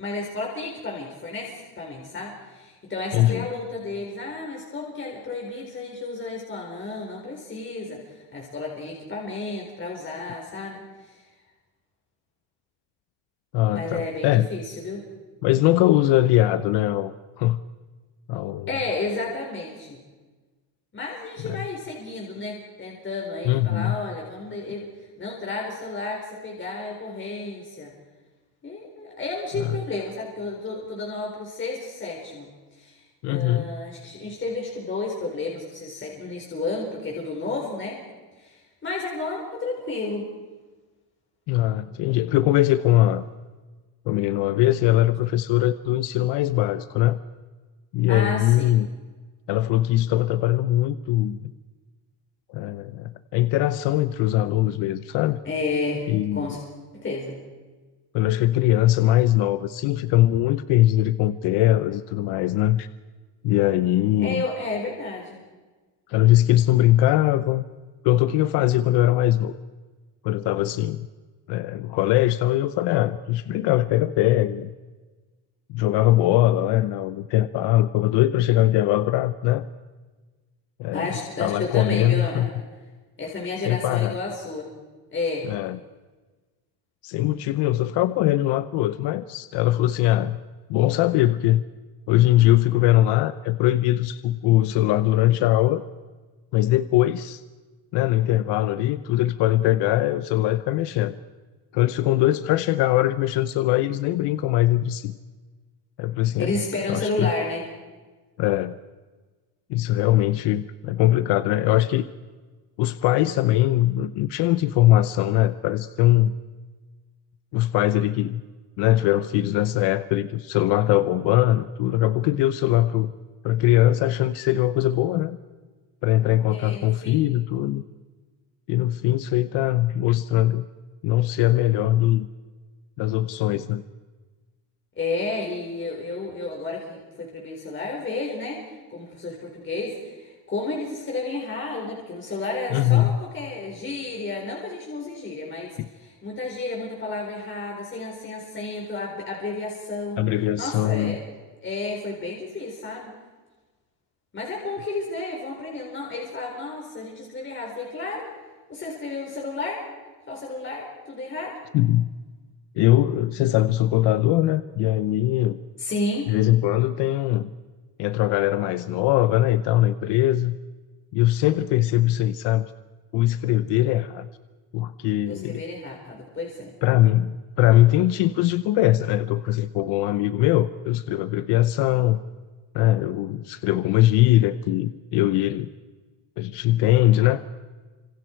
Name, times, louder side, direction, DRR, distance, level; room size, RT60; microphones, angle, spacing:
voice 1, 0.0-11.2 13.7-15.1 18.7-20.0 20.9-24.9 25.2-27.9 28.6-32.5 32.8-38.0 38.4-40.3 48.1-48.8 55.4-56.6 56.9-57.4 64.2-65.4 80.9-82.5 83.2-84.7 85.1-85.4 106.4-107.6 126.5-127.3 135.0-138.6 138.9-150.2 150.6-151.3 151.6-153.1 154.3-158.3 158.7-159.8 160.3-161.6 165.8-166.3 175.3-176.7, left 3 dB, 25° left, -2 dB, 4.5 m, -32 dB
voice 2, 3.1-3.5 13.5-14.5 15.4-17.6 18.3-18.7 21.4-21.7 23.4-24.0 24.7-24.8 29.6-29.8 33.2-33.7 41.5-43.2 44.1-47.2 47.9-48.9 49.5-51.5 52.5-55.4 56.1-56.6 58.1-62.9 63.4-64.4 66.1-67.6 68.0-69.6 70.2-71.1 71.5-74.7 75.7-79.6 80.8-82.5 83.6-84.2 85.4-85.8 87.0-90.4 90.7-91.6 92.1-95.8 96.5-97.4 97.9-101.1 101.7-105.1 106.0-106.5 106.9-107.3 108.4-108.8 109.7-112.0 112.8-116.3 117.5-118.4 118.8-123.1 123.4-125.4 126.0-127.8 128.7-130.7 131.0-132.3 133.0-133.8 142.7-143.2 145.8-145.9 150.2-151.2 161.7-162.1 162.8-165.6 166.3-167.5 168.0-170.6 171.1-172.7 173.1-174.3 174.7-175.6 176.8-182.2 182.7-185.7 186.4-187.4, left 14 dB, 60° left, 13 dB, 0.9 m, -21 dB
29.5 x 26.5 x 4.6 m, 1.3 s
cardioid pair, 140°, 47 cm